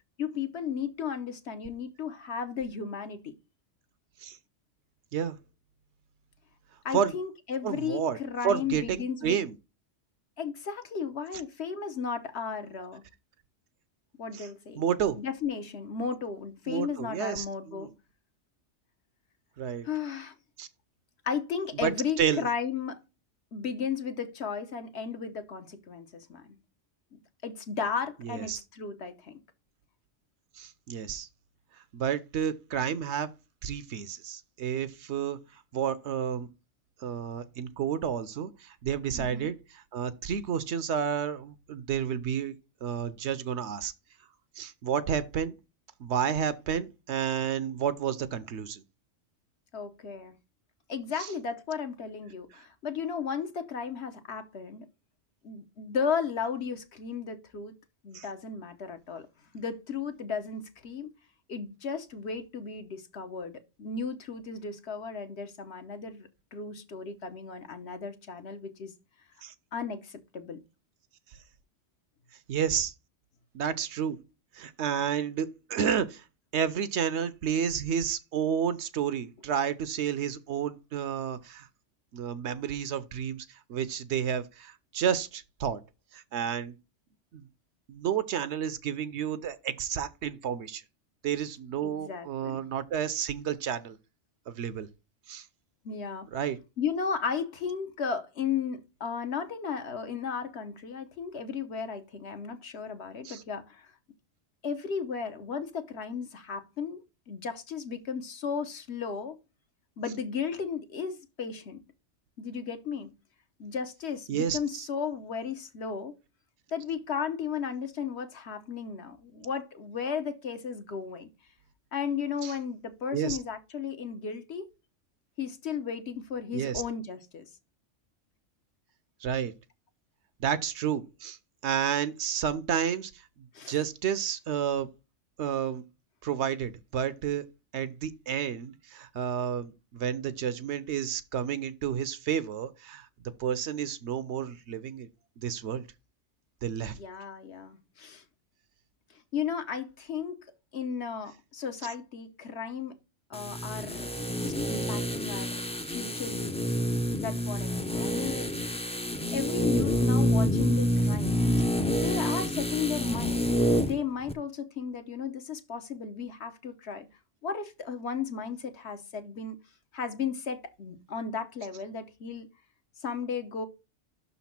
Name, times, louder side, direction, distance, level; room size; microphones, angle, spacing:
voice 1, 0.2-3.3 6.8-9.4 10.4-13.0 14.2-14.8 15.1-17.9 19.8-20.3 21.2-23.0 23.5-26.6 27.1-29.4 39.1-39.5 49.7-50.3 50.9-54.8 55.4-57.7 58.0-59.3 59.5-61.1 61.5-68.9 69.7-70.6 91.8-92.6 95.8-96.3 96.8-103.9 104.6-109.4 110.0-111.8 112.4-113.1 113.6-116.1 116.7-121.3 121.9-124.7 125.4-127.5 133.5-133.8 146.9-148.2 149.3-150.5 150.7-153.0 153.3-154.1 154.4-155.6 155.9-156.6 157.2-158.5 159.3-163.4 163.8-167.1 167.4-169.6 169.9-172.5 173.0-173.7, left 6 dB, 65° left, 1.2 m, -35 dB
voice 2, 7.6-8.2 8.4-9.5 14.3-14.5 14.8-15.2 16.7-17.9 19.6-19.9 20.6-20.7 21.7-21.9 22.2-22.4 28.2-28.6 30.6-31.3 31.9-33.3 33.6-35.4 35.7-36.5 37.0-42.5 42.8-43.9 44.6-45.6 46.0-48.8 51.2-51.3 58.1-58.3 69.4-69.5 72.5-72.9 73.5-74.2 74.5-76.2 76.5-81.7 82.1-85.8 86.1-86.8 87.3-87.5 87.9-90.8 91.2-94.0 94.5-94.9 95.3-95.4 96.3-96.6 103.2-103.4 114.3-114.9 122.4-122.5 123.1-123.4 126.5-126.8 129.2-129.5 130.4-131.4 131.6-133.1 133.7-134.9 135.4-135.8 136.2-137.4 137.7-143.1 143.4-145.1 145.4-145.8 146.6-147.0 151.8-151.9, right 8 dB, 70° right, 0.9 m, -31 dB
sound 1, 153.3-164.0 164.3-164.4, equal, 10° left, 0.4 m, -28 dB
6.1 x 4.1 x 5.8 m
omnidirectional pair, 1.3 m